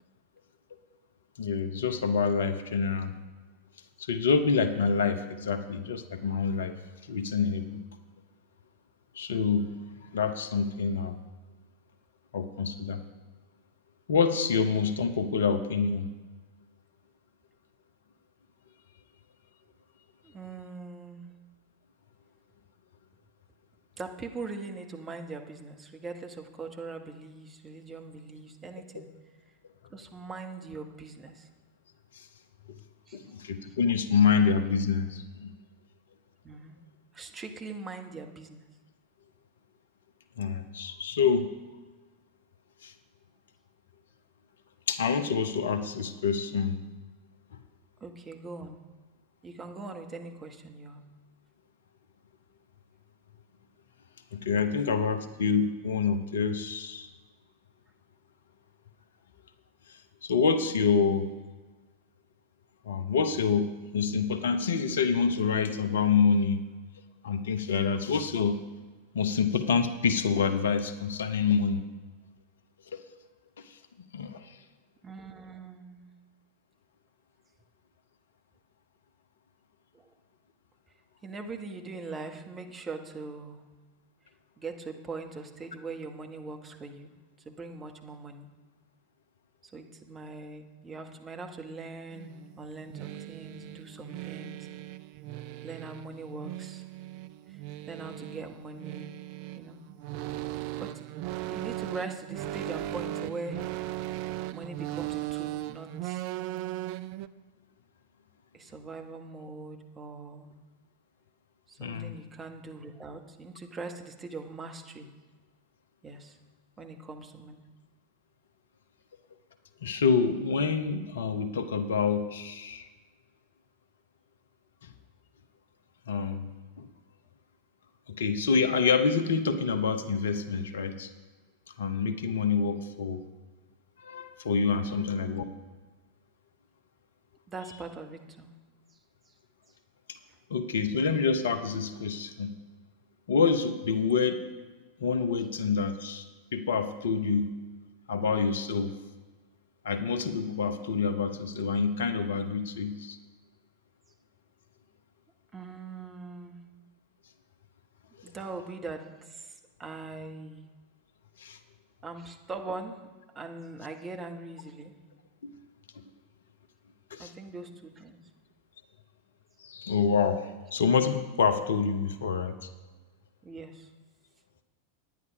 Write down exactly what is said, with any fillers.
Yeah, it's just about life general. So it's just be like my life exactly, just like my own life written in a book. So that's something I'll, I'll consider. What's your most unpopular opinion? Mm, that people really need to mind their business, regardless of cultural beliefs, religion beliefs, anything. Just mind your business. Okay, people need to mind their business. Strictly mind their business. Alright. So I want to also ask this question. Okay, go on. You can go on with any question you have. Okay, I think I've asked you one of this. So what's your um, what's your most important, since you said you want to write about money and things like that, what's your most important piece of advice concerning money? Mm, in everything you do in life, make sure to get to a point or stage where your money works for you to bring much more money. So it's my you have to might have to learn, unlearn some things, do some things, learn how money works, learn how to get money, you know. But you need to rise to the stage and point where money becomes a tool, not a survival mode or something you can't do without. You need to rise to the stage of mastery. Yes, when it comes to money. So when uh, we talk about um, okay, so you are, you are basically talking about investment, right? And making money work for for you and something like that. That's part of it too. Okay, so let me just ask this question. What is the word, one word thing that people have told you about yourself? Like multiple people have told you about yourself and you kind of agree to it. Mm, that would be that I am stubborn and I get angry easily. I think those two things. Oh wow. So multiple people have told you before, right? Yes.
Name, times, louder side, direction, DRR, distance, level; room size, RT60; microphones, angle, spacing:
voice 1, 1.4-3.1 4.0-6.7 7.0-7.8 9.1-9.7 10.1-11.2 12.3-13.0 14.1-16.1 32.1-32.3 33.1-35.5 40.4-41.5 42.8-42.9 44.9-46.8 54.3-57.1 59.9-61.3 62.8-66.6 67.2-68.6 69.1-71.8 72.9-73.0 73.6-73.8 74.1-74.6 111.8-112.1 119.8-122.9 124.8-124.9 126.1-126.5 126.8-126.9 128.1-131.1 131.8-133.2 134.0-135.5 140.1-140.2 140.5-142.5 143.3-144.4 145.0-146.3 146.5-147.5 148.1-148.9 149.8-153.2 161.4-161.6 165.4-165.5 166.0-166.1 167.1-167.3 169.6-172.7, left 5 dB, 65° left, 11 dB, 0.7 m, -27 dB
voice 2, 20.2-21.2 24.0-29.1 29.9-31.5 33.1-33.2 36.4-36.7 37.1-38.6 48.0-48.8 49.4-51.0 75.0-76.1 79.9-80.1 81.2-83.6 84.6-87.1 87.4-88.5 89.6-94.7 95.6-96.8 97.5-99.2 99.5-99.8 100.8-101.0 101.4-103.7 104.5-106.2 108.5-110.5 111.7-115.1 116.0-116.4 116.8-117.6 134.8-135.5 137.5-138.5 139.3-139.4 155.5-156.6 158.2-160.7 162.0-163.0 163.3-164.9 167.2-168.2 173.4-173.9, right 3 dB, 20° right, 4 dB, 1.2 m, -42 dB
sound 1, 92.1-107.3, right 15 dB, 45° right, 0.4 m, -38 dB
11.0 x 9.6 x 5.2 m, 1.3 s
figure-of-eight pair, 90°, 0 cm